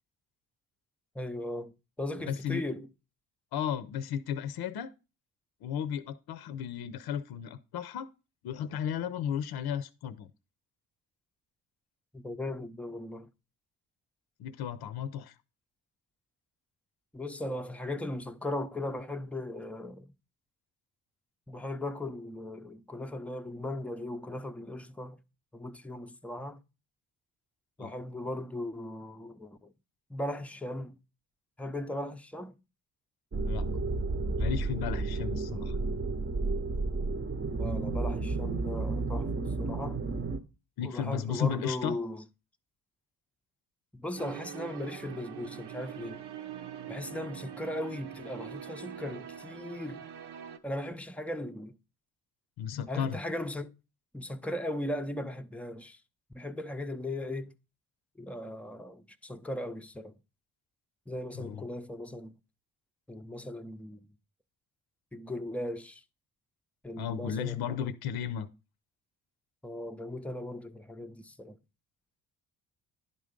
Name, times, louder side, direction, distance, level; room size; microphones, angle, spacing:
voice 1, 1.1-2.9 12.1-13.3 17.1-20.1 21.5-25.2 25.5-26.6 27.8-29.7 30.1-31.0 31.6-32.6 37.5-40.0 40.8-42.2 43.9-46.2 46.9-50.0 50.6-51.8 52.9-53.7 54.1-56.0 56.3-57.5 58.2-60.1 61.1-62.3 63.1-64.0 65.1-66.0 66.8-67.9 69.6-71.6, left 1 dB, 5° left, 0.6 m, -38 dB
voice 2, 2.3-2.6 3.5-4.9 5.6-8.1 8.4-10.3 14.4-15.3 27.8-27.9 33.4-33.7 34.4-35.8 40.8-42.0 52.6-53.2 61.3-61.7 67.0-68.5, left 8 dB, 65° left, 0.7 m, -34 dB
sound 1, 33.3-40.4, right 3 dB, 30° right, 0.8 m, -32 dB
sound 2, 44.2-50.6, right 10 dB, 75° right, 0.9 m, -43 dB
10.5 x 3.7 x 5.2 m
cardioid pair, 80°, 40 cm